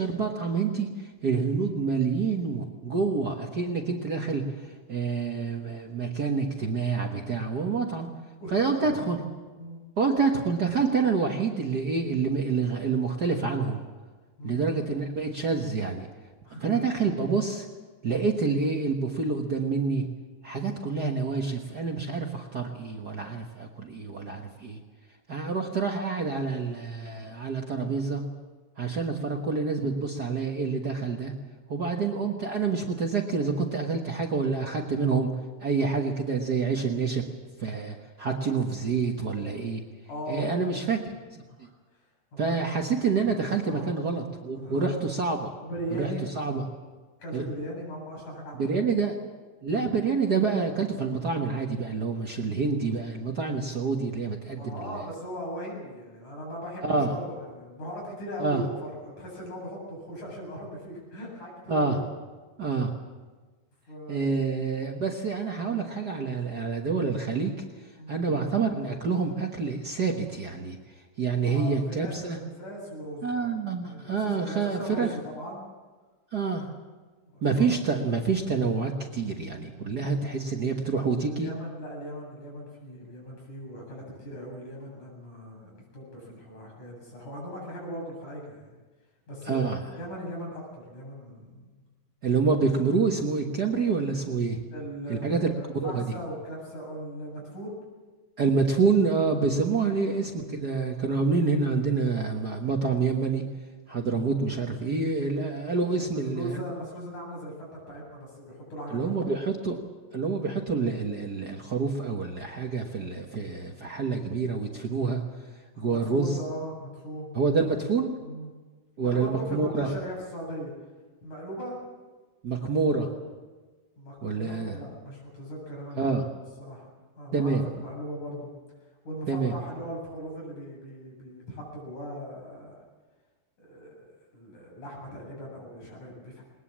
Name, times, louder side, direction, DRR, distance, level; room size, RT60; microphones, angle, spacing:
voice 1, 0.0-8.1 8.5-9.2 10.0-13.8 14.4-16.1 16.6-17.7 18.0-20.1 20.4-24.8 25.3-28.2 28.8-31.3 31.7-35.3 35.6-37.2 37.6-39.8 40.3-41.4 42.4-45.5 46.0-46.1 46.4-46.6 47.3-47.4 48.5-49.1 49.6-55.0 56.8-57.1 58.4-58.6 61.7-62.0 62.6-62.9 64.1-67.5 68.1-70.8 71.2-72.4 73.2-75.1 76.3-76.7 77.4-81.5 89.5-89.8 92.2-94.6 95.1-95.5 95.8-96.0 98.4-103.4 103.9-106.6 108.9-109.8 110.1-115.2 115.8-116.4 117.3-118.1 119.0-119.9 122.4-123.1 124.2-124.8 126.0-126.3 127.3-127.7 129.3-129.5, right 4 dB, 45° right, 2 dB, 1.4 m, -27 dB
voice 2, 8.4-8.9 9.6-9.8 14.4-14.7 16.5-16.8 25.6-25.7 31.8-32.3 40.1-41.0 41.5-41.7 42.3-42.8 43.2-43.4 43.6-43.8 44.5-44.9 45.6-46.2 47.2-48.8 54.4-62.0 63.9-64.3 68.0-68.3 71.3-73.5 73.8-75.7 76.6-76.7 77.2-77.7 81.2-88.8 89.3-89.7 90.0-91.7 94.7-97.8 99.8-99.9 105.9-109.3 115.7-117.3 118.2-118.5 119.0-120.7 121.2-121.8 124.0-126.0 126.6-126.9 127.2-128.5 129.0-132.7 133.7-134.1 134.3-136.4, equal, 85° left, -2 dB, 9.5 m, -39 dB
20.5 x 20.0 x 7.4 m, 1.3 s
omnidirectional pair, 3.4 m